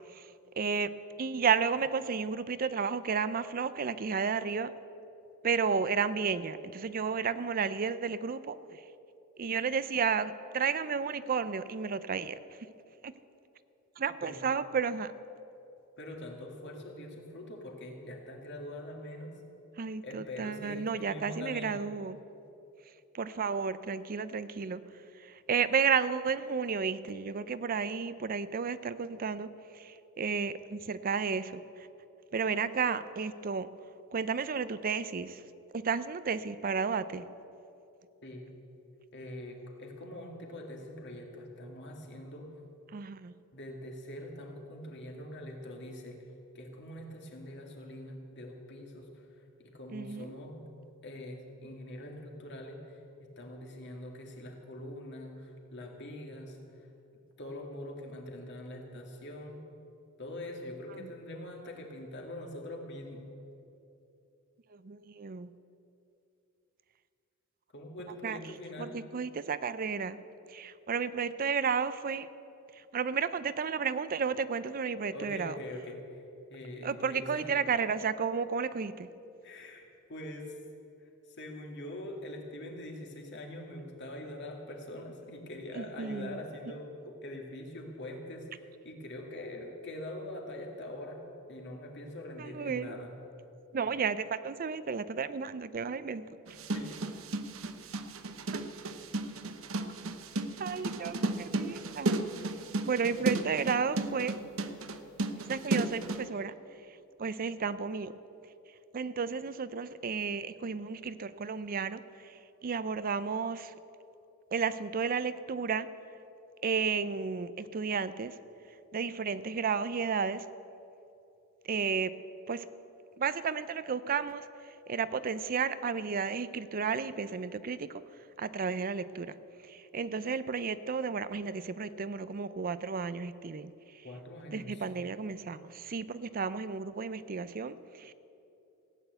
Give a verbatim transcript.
Eh, y ya luego me conseguí un grupito de trabajo que era más flojo que la quijada de arriba, pero eran viejas. Entonces yo era como la líder del grupo y yo les decía, tráigame un unicornio y me lo traía. Era pesado, pero ajá. Pero tanto esfuerzo dio su fruto porque ya estás graduada al menos. Ay, Espero total. seguir No, ya casi me cómodamente. gradúo. Por favor, tranquilo, tranquilo. Eh, me gradúo en junio, ¿viste? Yo creo que por ahí, por ahí te voy a estar contando eh, acerca de eso. Pero ven acá, esto, cuéntame sobre tu tesis. ¿Estás haciendo tesis para graduarte? Sí, eh, es como un tipo de tesis proyecto. Estamos haciendo Ajá. desde cero, estamos construyendo una electrodiesel, que es como una estación de gasolina de dos pisos. Y como Ujú. somos eh, ingenieros estructurales, estamos diseñando que si las columnas, las vigas, todos los muros que mantendrán la estación, todo eso. Yo creo que tendremos hasta que pintarlo nosotros mismos. Dios mío. ¿Cómo fue tu Acá, proyecto ¿y por final? qué escogiste esa carrera? Bueno, mi proyecto de grado fue... Bueno, primero contéstame la pregunta y luego te cuento sobre mi proyecto Ok, de ok, grado. ok. Eh, Eh, ¿Por qué escogiste la entonces, carrera? O sea, ¿cómo, cómo la escogiste? pues, según yo, el Steven de dieciséis años me gustaba ayudar a las personas y quería ayudar Ujú. haciendo pu- edificios, puentes, y creo que, que he dado la talla hasta ahora y no me pienso rendir en Ay, nada. no, ya te falta un semestre, ya está terminando, ¿qué vas a inventar? Sí. Ay, no, qué risa. Bueno, mi proyecto de grado fue, sabes que yo soy profesora, pues ese es el campo mío. Entonces nosotros eh, escogimos un escritor colombiano y abordamos el asunto de la lectura en estudiantes de diferentes grados y edades. Eh, pues básicamente lo que buscamos era potenciar habilidades escriturales y pensamiento crítico a través de la lectura. Entonces el proyecto demoró, imagínate, ese proyecto demoró como cuatro años, Steven. Cuatro Desde años. pandemia comenzamos. Sí, porque estábamos en un grupo de investigación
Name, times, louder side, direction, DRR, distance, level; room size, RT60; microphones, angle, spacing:
voice 1, 0.6-0.9 1.2-4.7 5.4-8.8 9.4-12.4 13.0-13.1 14.0-15.1 19.8-22.2 23.1-24.8 25.2-29.5 29.7-31.9 32.3-33.7 34.1-35.4 35.7-37.2 42.9-43.3 49.9-50.3 61.0-61.1 64.7-65.5 68.2-68.4 68.8-70.2 70.5-72.3 72.7-75.6 76.8-79.1 85.7-86.4 92.4-93.0 93.7-96.4 100.6-102.2 102.9-104.4 105.5-106.5 107.2-108.1 108.9-113.7 114.5-115.9 116.6-118.4 118.9-120.5 121.7-122.1 122.5-122.6 123.2-128.0 128.4-129.3 129.6-134.0 134.5-138.1, right 5 dB, 45° right, 14 dB, 0.5 m, -32 dB
voice 2, 16.0-19.4 20.0-21.8 38.2-38.5 39.1-42.6 43.5-46.2 46.5-49.3 49.6-50.7 51.0-53.0 53.4-56.6 57.4-59.6 60.2-63.2 67.7-69.0 75.1-76.2 76.5-77.5 79.4-80.5 81.4-93.1 96.7-97.1 134.0-134.9, left 1 dB, 55° left, 2 dB, 2.2 m, -43 dB
sound 1, 96.5-106.2, right 2 dB, 75° right, 0.9 m, -34 dB
16.5 x 9.1 x 8.0 m, 2.7 s
head